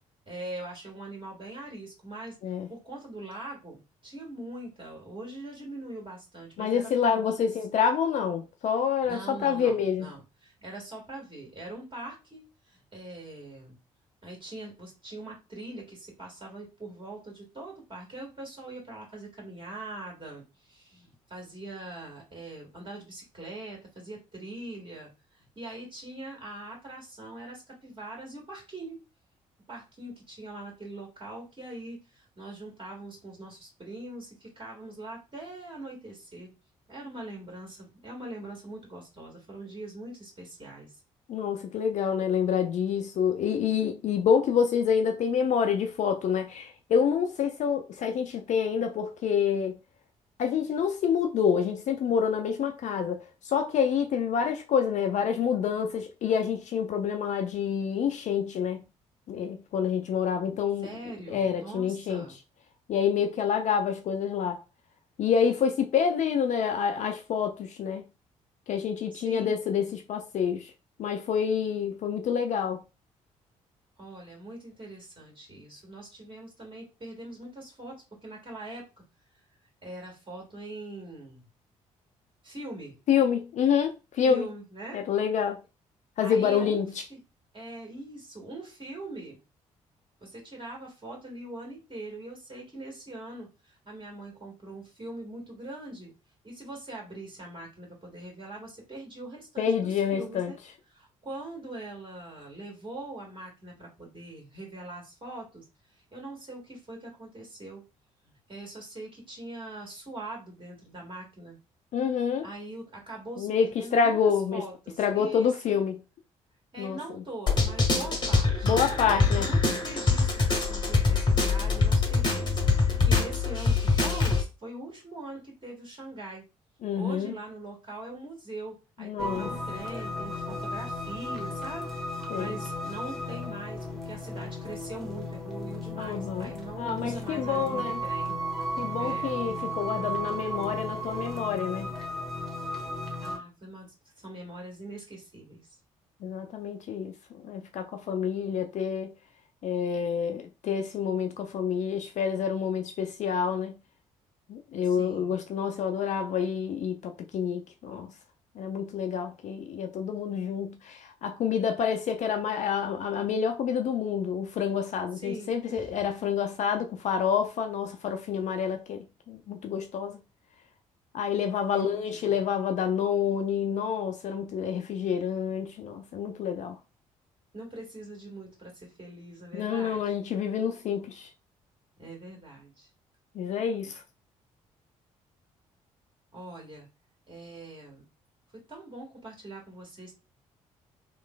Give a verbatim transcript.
É, eu achei um animal bem arisco, mas É. por conta do lago, tinha muita. Hoje já diminuiu bastante, mas Mas era esse lago vocês feliz. entravam ou não? Só era só Não, para não, ver não, mesmo. não. Era só para ver. Era um parque. é, Aí tinha, você tinha uma trilha que se passava por volta de todo o parque. Aí o pessoal ia para lá fazer caminhada, fazia, é, andava de bicicleta, fazia trilha. E aí tinha a atração, eram as capivaras e o parquinho. O parquinho que tinha lá naquele local, que aí nós juntávamos com os nossos primos e ficávamos lá até anoitecer. Era uma lembrança, é uma lembrança muito gostosa. Foram dias muito especiais. Nossa, que legal, né? Lembrar disso. E, e, e bom que vocês ainda têm memória de foto, né? Eu não sei se, eu- se a gente tem ainda, porque a gente não se mudou, a gente sempre morou na mesma casa. Só que aí teve várias coisas, né? Várias mudanças. E a gente tinha um problema lá de enchente, né? É, quando a gente morava. Então, Sério? era, tinha Nossa! enchente. E aí meio que alagava as coisas lá. E aí foi se perdendo, né? a- As fotos, né? Que a gente tinha Sim. desse, desses passeios. Mas foi, foi muito legal. Olha, é muito interessante isso. Nós tivemos também, perdemos muitas fotos, porque naquela época era foto em filme, Filme, uhum, filme. filme, né? Era legal. Fazer Aí um, barulhinho. Tch. fi- é isso, um filme, você tirava foto ali o ano inteiro. E eu sei que nesse ano a minha mãe comprou um filme muito grande. E se você abrisse a máquina para poder revelar, você perdia o restante dos Perdi o filmes, né? restante. Quando ela levou a máquina para poder revelar as fotos, eu não sei o que foi que aconteceu. É, só sei que tinha suado dentro da máquina. Uhum. Aí o- acabou se Meio que perdendo algumas estragou, mas fotos. estragou todo o Isso. filme. É, Nossa. não todo, mas boa parte. Boa parte, Foi né? muito desperdício esse, essa viagem, nós perdemos. E nesse ano que fomos, foi o último ano que teve o Xangai. Hoje Uhum. lá no local é um museu. Aí tem lá o Nossa. trem, tem fotografia, sabe? Sei. Mas não tem mais, porque a cidade cresceu muito, evoluiu demais. Uhum. Aí não Ah, mas usa que mais a bom, linha do né? trem. Que bom que É. ficou guardado na memória, na tua memória, né? Ah, foi uma- são memórias inesquecíveis. Exatamente isso. É ficar com a família, ter, é, ter esse momento com a família. As férias eram um momento especial, né? Eu, eu Sim. gosto, nossa, eu adorava ir, ir para piquenique. Nossa, era muito legal, que ia todo mundo junto. A comida parecia que era ma- a, a melhor comida do mundo, o frango assado. A gente Sim. sempre era frango assado com farofa, nossa, farofinha amarela que, que é muito gostosa. Aí levava É muito lanche, bom. levava Danone, nossa, era muito refrigerante, nossa, é muito legal. Não precisa de muito para ser feliz, não é Não, não, a verdade? gente vive no simples. É verdade. Mas é isso. Olha, é, foi tão bom compartilhar com vocês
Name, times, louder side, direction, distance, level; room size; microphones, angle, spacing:
voice 1, 0.3-2.4 2.7-7.5 9.0-13.8 14.2-25.1 25.4-29.0 29.7-36.5 36.9-40.9 60.8-62.4 69.1-69.5 74.0-78.9 79.8-81.5 82.4-83.0 84.2-85.0 86.2-86.8 87.1-87.2 87.5-89.4 90.2-96.1 96.4-100.6 100.9-105.7 106.1-107.8 108.3-111.6 112.4-115.8 116.7-118.7 119.1-126.4 126.9-133.8 134.0-138.4 139.0-139.4 143.2-143.9 144.2-145.7 154.8-155.4 165.2-165.9 171.7-172.5 177.5-180.1 182.0-182.9 186.3-186.9 187.3-188.1 188.7-190.1, right 2 dB, 30° right, 1.7 m, -42 dB
voice 2, 6.6-10.1 41.3-49.8 50.4-58.8 59.3-61.0 61.3-62.3 62.9-64.6 65.2-68.0 68.7-70.7 71.0-72.8 83.1-84.5 84.9-85.6 86.2-86.9 99.6-100.5 111.9-112.5 113.4-114.7 115.0-116.0 116.8-117.2 118.6-119.5 126.8-127.3 129.0-129.5 132.3-132.6 136.0-138.0 138.8-141.9 146.2-149.1 149.6-153.8 154.5-158.1 158.6-170.2 171.1-176.8 179.5-181.3 183.4-184.0, left 7 dB, 45° left, 0.4 m, -28 dB
sound 1, 117.5-124.4, left 4 dB, 25° left, 0.9 m, -24 dB
sound 2, 129.2-143.4, equal, ahead, 1.1 m, -35 dB
3.1 x 3.0 x 2.2 m
figure-of-eight pair, 45°, 17 cm